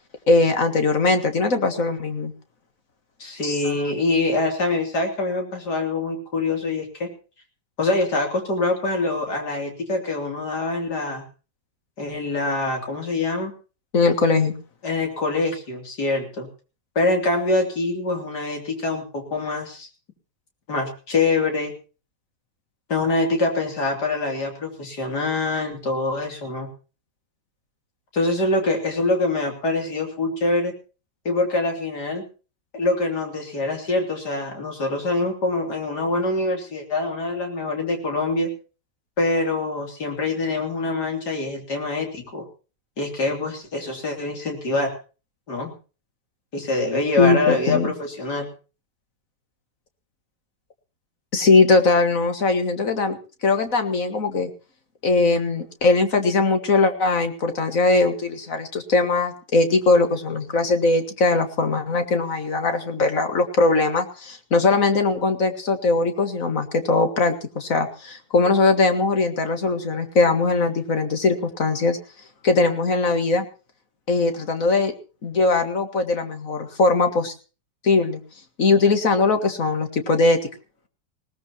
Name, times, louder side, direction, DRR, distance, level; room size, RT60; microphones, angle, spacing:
voice 1, 0.3-2.3 3.4-3.9 13.9-14.6 47.2-47.9 51.3-54.5 55.0-72.0 72.4-73.5 74.1-74.9 75.2-77.3 77.8-78.2 78.6-80.4, left 3 dB, 50° left, 7 dB, 2.0 m, -20 dB
voice 2, 3.2-7.1 7.8-11.3 12.0-13.5 14.8-16.5 17.0-19.9 20.7-21.7 22.9-26.7 28.1-30.7 31.3-32.2 32.7-38.5 39.2-42.5 43.0-44.9 45.5-45.7 46.5-48.5, left 2 dB, 75° left, 2 dB, 3.8 m, -24 dB
20.0 x 18.0 x 3.0 m, 0.35 s
omnidirectional pair, 1.8 m